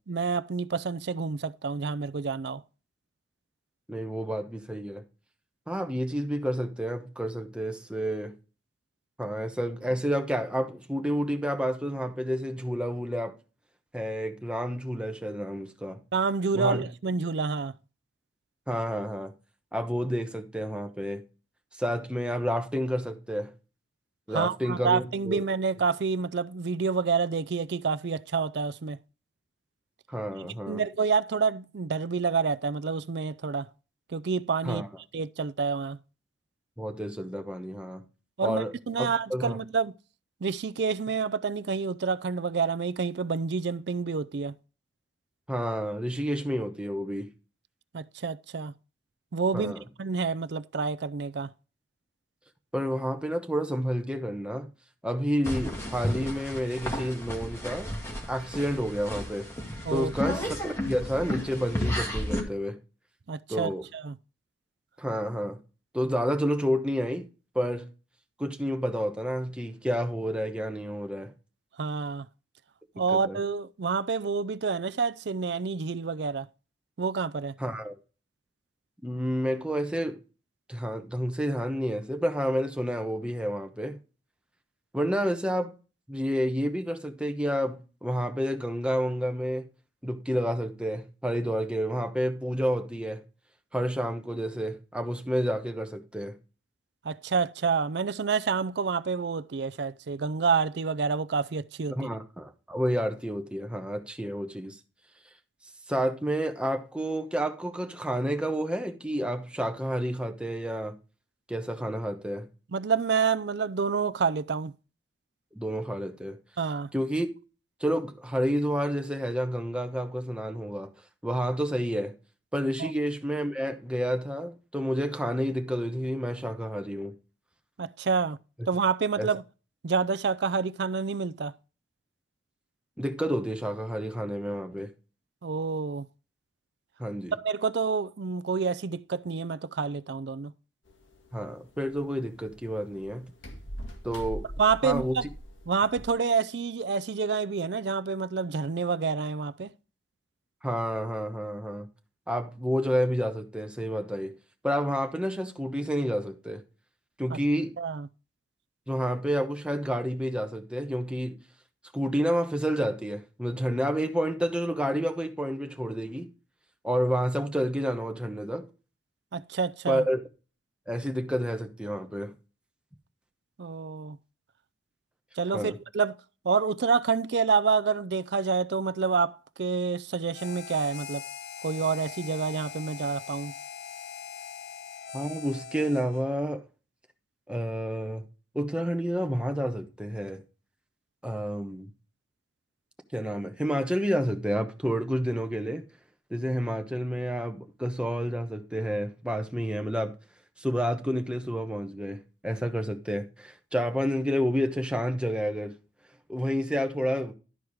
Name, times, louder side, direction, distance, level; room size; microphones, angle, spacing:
voice 1, 0.1-2.6 16.1-17.7 24.3-29.0 30.7-33.7 34.1-34.8 35.1-36.0 38.4-39.9 40.4-44.5 47.9-48.7 49.3-49.7 50.0-51.5 59.8-60.1 63.3-64.2 71.8-72.3 73.0-76.5 77.0-77.6 97.0-101.9 112.7-114.7 116.6-116.9 122.8-122.9 127.8-128.4 128.7-129.4 129.8-131.5 135.4-136.1 137.4-140.5 144.6-145.3 145.7-149.7 157.8-158.1 169.3-170.0 173.6-174.2 175.4-176.1 176.4-179.3 179.6-181.2 181.6-183.5, right 5 dB, 60° right, 0.4 m, -28 dB
voice 2, 3.9-5.0 5.7-8.3 9.2-13.3 13.9-16.0 16.5-16.8 18.7-19.3 19.7-21.2 21.7-23.5 24.3-25.4 30.1-30.8 34.6-34.9 36.8-38.0 38.4-38.7 39.0-39.6 45.5-47.3 49.5-49.8 52.7-54.7 55.0-57.9 58.3-59.5 59.9-62.8 63.5-63.9 65.0-65.6 65.9-67.3 67.5-67.9 68.4-71.3 73.1-73.4 77.6-78.0 79.0-80.2 80.7-84.0 84.9-85.7 86.1-89.7 90.0-93.2 93.7-96.4 101.9-104.8 105.9-111.0 111.5-112.5 115.5-116.4 116.9-117.3 117.8-120.9 121.2-122.1 122.5-127.1 128.6-128.7 129.2-129.3 133.0-134.9 137.0-137.3 141.3-143.3 144.0-144.5 144.8-145.2 150.6-151.9 152.3-154.3 154.6-156.6 157.2-157.7 158.9-161.4 161.9-166.3 166.8-168.7 169.9-170.2 170.9-172.3 175.5-175.8 185.1-186.6 187.5-188.2 188.5-190.4 191.2-191.9 193.1-195.8 196.3-200.1 200.6-205.7 206.3-207.3, equal, 5° right, 1.0 m, -29 dB
Sonicsnaps Elouan Gabin Yaël, 55.4-62.4, left 1 dB, 15° left, 1.9 m, -33 dB
sound 1, 140.9-146.1, equal, 80° left, 2.3 m, -43 dB
Harmonica, 180.3-186.3, left 8 dB, 55° left, 0.6 m, -41 dB
12.0 x 4.7 x 4.9 m
head